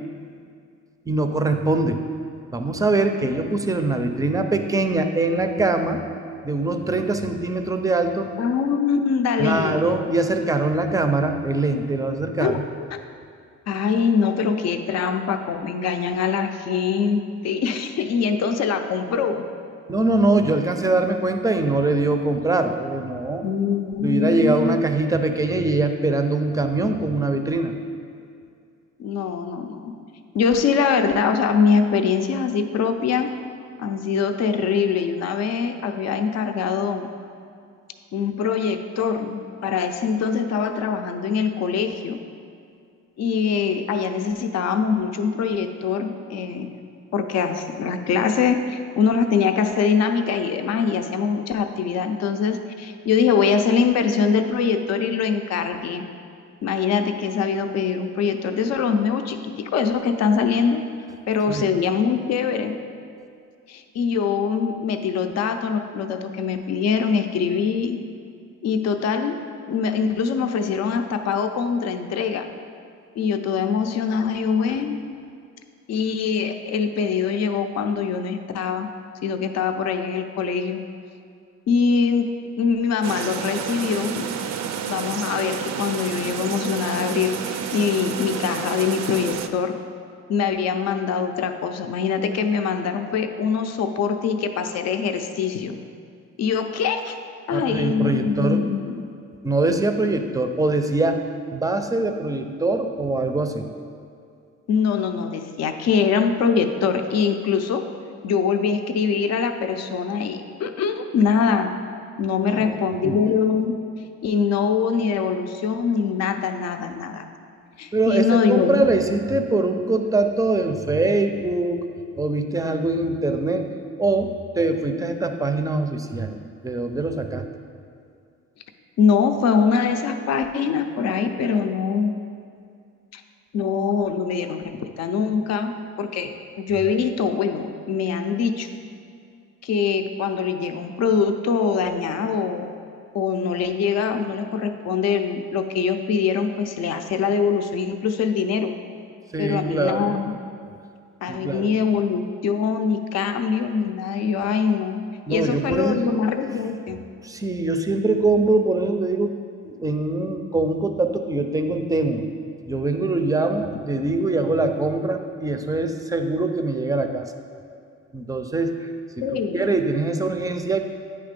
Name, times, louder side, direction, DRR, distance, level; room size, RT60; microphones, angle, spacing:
voice 1, 1.1-2.0 2.5-6.0 6.4-8.3 9.4-12.6 19.9-23.5 24.0-27.7 61.5-61.7 74.7-74.8 97.5-98.6 99.4-101.2 101.5-103.7 112.6-113.2 117.9-121.8 122.2-123.6 124.0-126.4 126.6-127.4 149.3-150.2 151.3-151.7 155.3-156.2 157.2-159.3 159.7-162.2 162.7-167.3 168.1-168.9 169.2-169.3 169.5-170.8, right 2 dB, 10° right, 6 dB, 0.5 m, -23 dB
voice 2, 8.4-10.1 12.4-12.6 12.9-13.0 13.7-19.4 23.4-24.8 29.0-29.9 30.3-33.3 33.8-37.1 38.1-42.2 43.2-46.7 47.1-56.1 56.6-60.8 61.3-62.8 63.7-68.0 68.6-69.4 69.7-72.5 73.2-75.0 75.9-78.9 79.2-80.8 81.7-82.3 82.6-84.3 84.9-89.7 90.3-95.8 96.4-97.2 97.5-99.1 104.7-107.8 108.2-111.7 112.2-113.8 114.2-117.2 117.8-118.9 129.0-132.1 133.1-133.2 133.5-136.3 136.6-138.7 139.6-142.7 143.1-148.7 149.4-150.4 151.2-155.0 155.3-157.0 163.7-163.8 169.2-169.7, left 6 dB, 60° left, 7 dB, 0.5 m, -23 dB
sound 1, 83.0-89.5, right 7 dB, 65° right, 0.5 m, -30 dB
8.9 x 3.3 x 5.2 m, 2.3 s
cardioid pair, 90°, 30 cm